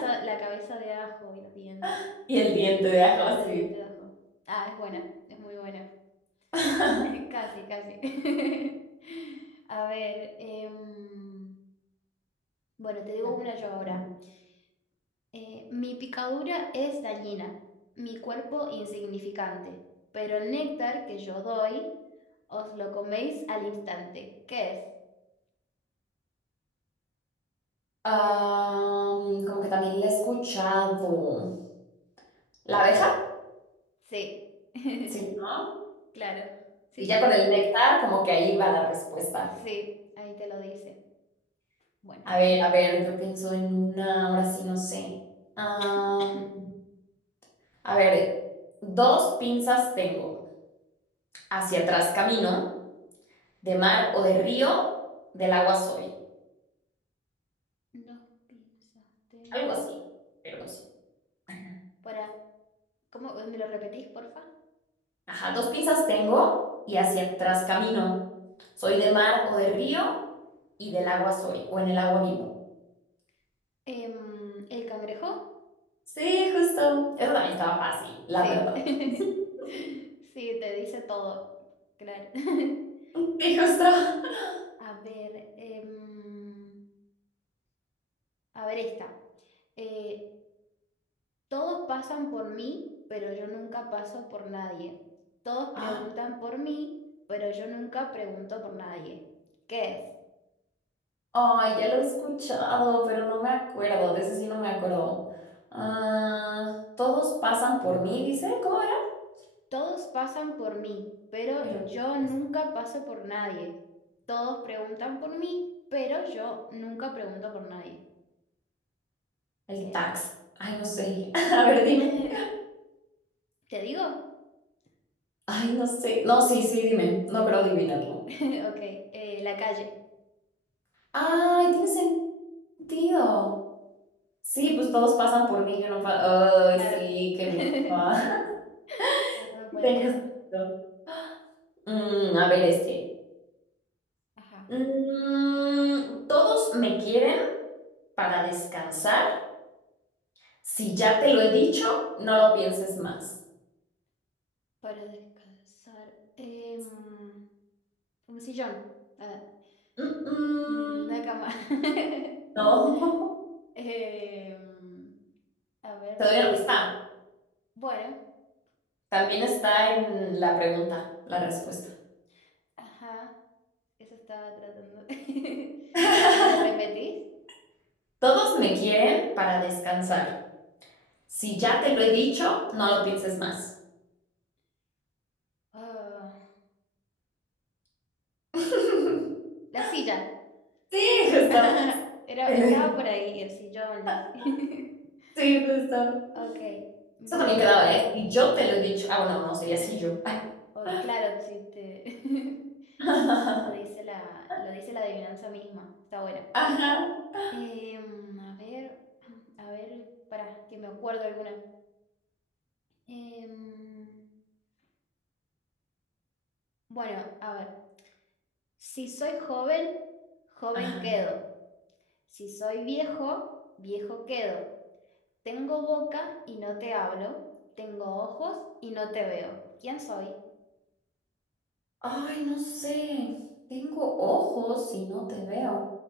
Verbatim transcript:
La cabeza de ajo y los dientes. Y el diente de ajo, Claro, el sí. diente de ajo. Ah, es buena, es muy buena. Casi, casi. A ver, em, bueno, te digo una yo ahora. Eh, mi picadura es dañina, mi cuerpo insignificante, pero el néctar que yo doy os lo coméis al instante. ¿Qué es? Ah, como que también la he escuchado. ¿La abeja? Sí, Sí, ¿no? claro. Sí, Y ya con sí, el néctar, como que ahí va la respuesta. sí, ahí te lo dice. Bueno, A ver, a ver, yo pienso en una, ahora sí no sé. Am, a ver, dos pinzas tengo. Hacia atrás camino, de mar o de río, del agua soy. dos pinzas Algo tengo. así, pero no sé. Para, ¿cómo? ¿Me lo repetís, porfa? Ajá, dos pinzas tengo y hacia atrás camino. Soy de mar o de río y del agua soy, o en el agua vivo. Em, ¿el cangrejo? Sí, justo. Eso también estaba fácil, la verdad. Sí. Sí, te dice todo, claro. Sí, justo. A ver, em, a ver esta. Eh, todos pasan por mí, pero yo nunca paso por nadie. Todos preguntan por mí, pero yo nunca pregunto por nadie. ¿Qué es? Ay, ya lo he escuchado, pero no me acuerdo. De ese sí no me acuerdo. Ah, todos pasan por mí, dice. ¿Cómo era? Todos pasan por mí, pero Pero yo nunca paso por nadie. Todos preguntan por mí, pero yo nunca pregunto por nadie. el ¿Qué es? tax. Ay, no sé. A ver, dime. ¿Te digo? Ay, no sé. No, sí, sí, dime. No creo adivinarlo. Ok, eh, la calle. Ay, tiene sentido. Sí, pues todos pasan por mí, yo no paso. Ay, Claro. sí, qué mensa. Bueno, Tienes razón. Mm, a ver, este. ajá. Mm, todos me quieren para descansar. Si ya te lo he dicho, no lo pienses más. Para descansar. Em, un sillón. Ah, Mm, mm, una mm, cama. no. Em, a ver. Te doy una pista. Bueno, También está en la pregunta, la respuesta. ajá. Eso estaba tratando. ¿Me repetís? Todos me quieren para descansar. Si ya te lo he dicho, no lo pienses más. Ah, la silla. Sí, justo. Era, estaba por ahí, el sillón. Sí, justo. Ok. Eso también quedaba, ¿eh? Y yo te lo he dicho. Ah, bueno, no, sería así yo. Oh, claro, sí, te... lo dice la, lo dice la adivinanza misma. Está buena. Ajá. Em, a ver, a ver, para que me acuerdo alguna. Em, bueno, a ver. Si soy joven, joven Ajá. quedo. Si soy viejo, viejo quedo. Tengo boca y no te hablo. Tengo ojos y no te veo. ¿Quién soy? Ay, no sé. Tengo ojos y no te veo.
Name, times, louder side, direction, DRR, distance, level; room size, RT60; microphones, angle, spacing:
voice 1, 0.0-2.0 3.1-4.1 4.5-5.9 7.0-8.7 9.0-11.6 12.8-14.0 15.3-17.5 18.0-19.8 20.1-21.9 22.5-24.8 34.1-34.3 34.7-35.2 36.1-36.5 36.9-37.3 39.6-39.9 40.2-40.9 42.0-42.2 45.8-46.5 57.9-58.2 58.5-59.0 59.3-59.9 62.0-62.3 63.1-64.5 73.9-75.4 78.4-79.2 79.7-80.1 80.3-81.4 82.0-82.8 84.8-86.8 88.5-89.1 89.8-90.2 91.5-95.0 95.4-96.9 97.3-99.2 99.7-100.0 109.7-111.0 111.3-113.7 114.3-118.0 119.8-120.0 122.0-122.4 123.7-124.2 128.3-129.9 136.7-137.0 137.5-138.0 138.9-140.2 144.4-144.7 154.8-155.6 155.9-157.4 158.3-158.8 159.2-159.4 160.7-162.4 163.0-163.1 163.8-165.1 165.8-166.4 167.8-168.2 172.8-173.3 174.0-175.8 176.1-177.2 185.7-186.4 189.7-190.3 191.5-192.0 192.3-194.9 195.2-195.4 196.3-196.9 197.2-197.6 199.8-200.0 200.8-202.6 203.6-206.5 207.5-208.9 209.2-211.6 213.1-214.2 216.9-217.7 218.8-220.0 220.6-221.4 222.3-223.4 223.8-224.6 225.5-227.4 227.8-230.3, left 2 dB, 40° left, 5 dB, 0.6 m, -34 dB
voice 2, 1.8-3.6 6.5-7.1 13.8-14.0 28.0-31.5 32.7-33.2 35.1-35.7 37.0-39.5 42.2-45.1 45.6-46.6 47.8-48.2 48.8-50.3 51.5-52.6 53.6-54.9 55.3-56.1 59.5-59.8 60.7-60.8 61.5-61.6 65.3-66.5 66.9-68.1 68.8-70.1 70.8-72.5 76.2-78.6 79.6-79.7 83.1-84.6 95.8-96.0 101.3-105.2 105.7-106.7 107.0-109.0 111.7-111.8 119.7-120.2 120.6-122.4 125.5-128.2 131.1-132.1 132.8-133.5 134.5-137.6 137.9-138.5 139.0-139.5 139.8-140.1 140.5-140.7 141.1-141.3 141.9-143.0 144.7-146.0 146.3-147.5 148.2-149.3 150.7-153.2 160.0-161.1 162.6-163.2 166.2-166.9 169.1-171.0 171.3-171.8 175.9-176.5 178.2-180.3 181.4-183.5 188.5-189.3 189.8-189.9 190.9-191.7 192.5-192.7 195.4-196.6 197.3-200.3 200.8-201.0 203.0-203.7 206.5-207.6 220.8-221.1 232.0-233.3 233.7-235.8, equal, 15° left, -4 dB, 1.8 m, -24 dB
5.4 x 3.8 x 4.8 m, 0.92 s
head